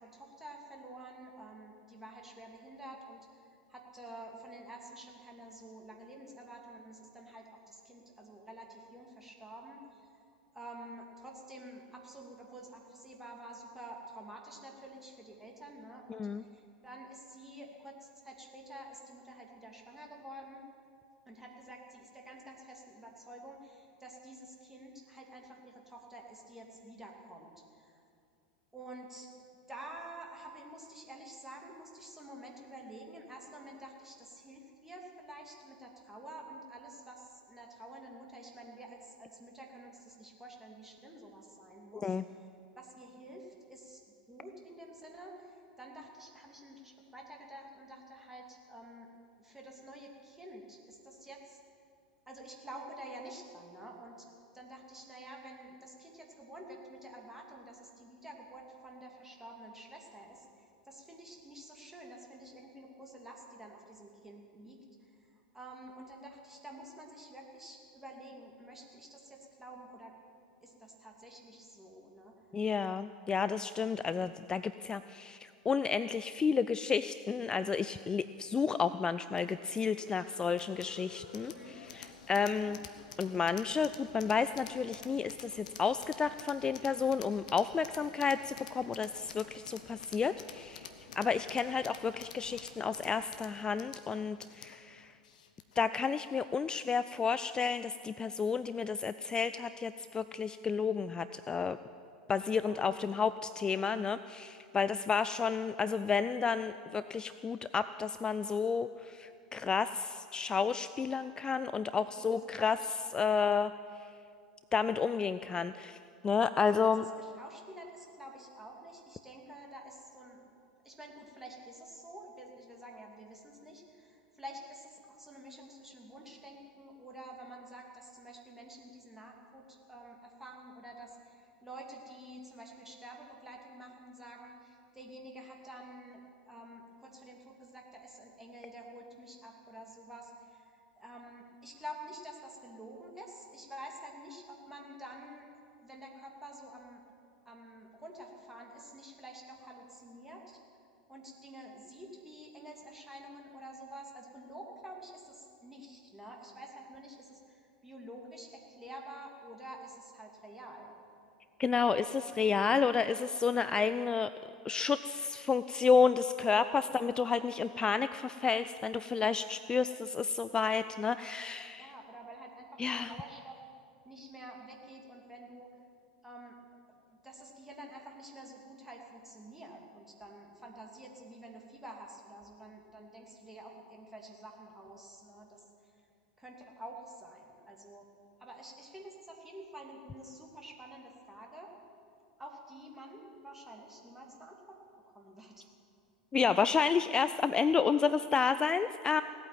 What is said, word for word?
seine Tochter verloren, ähm, die war halt schwer behindert und hatte von den Ärzten schon keine so lange Lebenserwartung und es ist dann halt auch das Kind also relativ jung verstorben. Ähm, trotzdem absolut, obwohl es absehbar war, super traumatisch natürlich für die Eltern. Ne? Und mhm. dann ist sie, kurze Zeit später, ist die Mutter halt wieder schwanger geworden und hat gesagt, sie ist der ganz, ganz festen Überzeugung, dass dieses Kind halt einfach ihre Tochter ist, die jetzt wiederkommt. Und da habe, musste ich ehrlich sagen, musste ich so einen Moment überlegen. Im ersten Moment dachte ich, das hilft ihr vielleicht mit der Trauer und alles, was einer trauernden Mutter, ich meine, wir als, als Mütter können uns das nicht vorstellen, wie schlimm sowas sein muss. Nee. Was ihr hilft, ist gut in dem Sinne. Dann dachte ich, habe ich einen Schritt weiter gedacht und dachte halt, ähm, für das neue Kind ist das jetzt, also ich glaube da ja nicht dran, ne? Und dann dachte ich, naja, wenn das Kind jetzt geboren wird mit der Erwartung, dass es die Wiedergeburt von der verstorbenen Schwester ist, das finde ich nicht so schön, das finde ich irgendwie eine große Last, die dann auf diesem Kind liegt. Ähm, und dann dachte ich, da muss man sich wirklich überlegen, möchte ich das jetzt glauben oder ist das tatsächlich so, ne? Ja, ja, das stimmt. Also da gibt es ja unendlich viele Geschichten. Also ich le- suche auch manchmal gezielt nach solchen Geschichten. Ähm, und manche, gut, man weiß natürlich nie, ist das jetzt ausgedacht von den Personen, um Aufmerksamkeit zu bekommen oder ist es wirklich so passiert? Aber ich kenne halt auch wirklich Geschichten aus erster Hand und da kann ich mir unschwer vorstellen, dass die Person, die mir das erzählt hat, jetzt wirklich gelogen hat, äh, basierend auf dem Hauptthema, ne? Weil das war schon, also wenn, dann wirklich Hut ab, dass man so krass schauspielern kann und auch so krass äh, damit umgehen kann. Ne? Also das Schauspielern ist, glaube ich, auch nicht. Ich denke, da ist so ein, ich meine, gut, vielleicht ist es so, wir, wir sagen ja, wir wissen es nicht. Vielleicht ist es auch so eine Mischung zwischen Wunschdenken oder wenn man sagt, dass zum Beispiel Menschen diese Nahtoderfahrung ähm, oder dass Leute, die zum Beispiel Sterbebegleitung machen, sagen, derjenige hat dann ähm, kurz vor dem Tod gesagt, da ist ein Engel, der holt mich ab oder sowas. Ähm, ich glaube nicht, dass das gelogen ist. Ich weiß halt nicht, ob man dann, wenn der Körper so am, am runterfahren ist, nicht vielleicht noch halluziniert und Dinge sieht wie Engelserscheinungen oder sowas. Also gelogen, glaube ich, ist es nicht. Ne? Ich weiß halt nur nicht, ist es biologisch erklärbar oder ist es halt real? Genau, ist es real oder ist es so eine eigene Schutzfunktion des Körpers, damit du halt nicht in Panik verfällst, wenn du vielleicht spürst, es ist soweit, ne? Ja, oder weil halt einfach ja. der Sauerstoff nicht mehr weggeht und wenn du, ähm, dass das Gehirn dann einfach nicht mehr so gut halt funktioniert und dann fantasiert, so wie wenn du Fieber hast oder so, dann, dann denkst du dir ja auch irgendwelche Sachen aus, ne? Das könnte auch sein. Also, aber ich, ich finde, es ist auf jeden Fall eine, eine super spannende Frage, auf die man wahrscheinlich niemals eine Antwort bekommen wird. Ja, wahrscheinlich erst am Ende unseres Daseins.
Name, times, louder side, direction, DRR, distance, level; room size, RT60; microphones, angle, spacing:
voice 1, 0.0-3.4 3.7-10.1 10.5-16.2 16.5-20.6 21.3-28.0 28.7-29.3 29.7-42.5 42.8-44.0 44.3-49.1 49.4-51.6 52.3-70.1 70.6-72.3 81.5-81.8 102.6-102.8 111.1-111.2 111.9-113.3 116.6-120.4 120.8-145.5 145.8-147.0 147.5-150.6 151.1-160.9 166.8-167.1 171.7-173.6 174.0-175.7 176.2-176.6 177.1-185.6 186.4-188.1 188.4-191.8 192.4-194.8 195.1-195.7, right 1 dB, 5° right, -1 dB, 2.7 m, -49 dB
voice 2, 16.1-16.4 41.9-42.2 72.5-82.8 83.2-90.9 91.2-95.1 95.8-101.8 102.3-112.8 113.1-113.7 114.7-116.0 116.2-117.0 161.6-164.3 164.6-171.9 172.8-173.1 196.3-199.2, left 6 dB, 20° left, 13 dB, 0.3 m, -31 dB
sound 1, 79.4-95.9, left 7 dB, 65° left, 1.0 m, -51 dB
17.0 x 8.8 x 9.1 m, 2.4 s
figure-of-eight pair, 85°, 4 cm